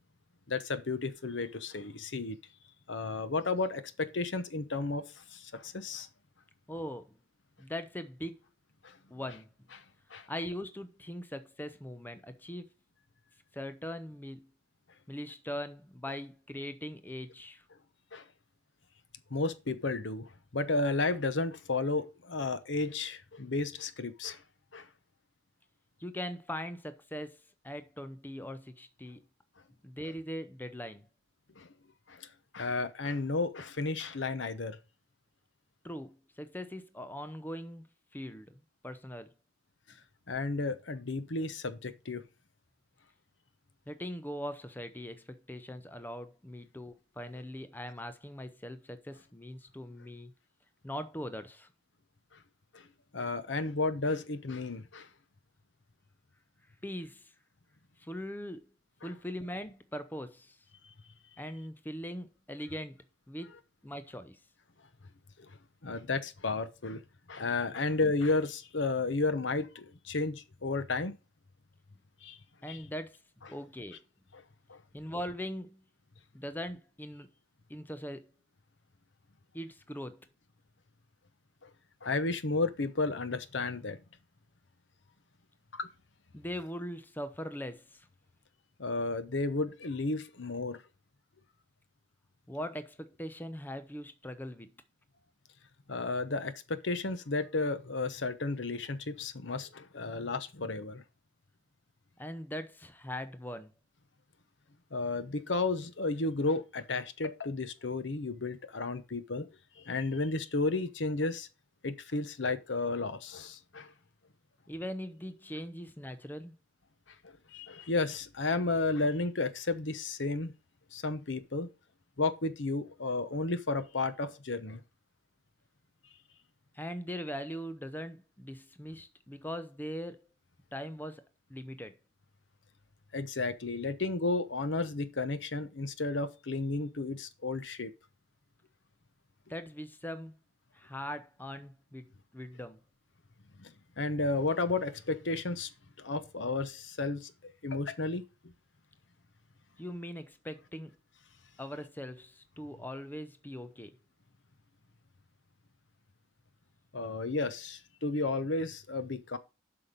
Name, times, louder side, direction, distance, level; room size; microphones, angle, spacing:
voice 1, 0.5-2.4 2.9-5.0 5.3-6.1 8.8-8.9 10.1-10.3 18.1-18.2 19.3-24.4 24.7-24.9 31.6-31.7 32.1-32.3 32.5-34.8 40.3-42.2 52.7-52.8 53.1-55.1 65.8-67.0 67.3-71.1 72.2-72.4 72.7-72.8 74.3-74.4 74.7-74.8 81.6-81.7 82.0-84.0 85.7-85.9 88.8-90.8 95.9-101.0 104.9-109.5 109.8-111.5 111.8-113.9 117.2-120.5 120.9-121.7 122.2-124.8 133.1-137.9 143.6-145.7 146.0-148.2 156.9-159.4, left 3 dB, 85° left, 1.0 m, -33 dB
voice 2, 6.7-7.2 7.6-8.4 9.1-9.5 10.3-12.7 13.5-14.5 15.1-17.6 26.0-29.2 29.8-31.1 35.8-37.8 38.1-39.3 43.9-50.3 50.8-51.7 56.8-57.3 58.0-58.7 59.0-60.6 61.4-63.0 63.3-63.5 63.8-64.4 72.6-73.2 73.5-74.0 74.9-75.8 76.3-77.3 77.7-78.3 79.5-80.3 86.3-88.1 92.5-94.7 102.2-103.7 114.7-116.5 126.7-130.3 130.7-131.2 131.5-132.0 139.5-140.3 140.7-142.8 149.8-150.9 151.6-153.9, equal, 10° left, 0.6 m, -41 dB
8.0 x 5.7 x 5.2 m
head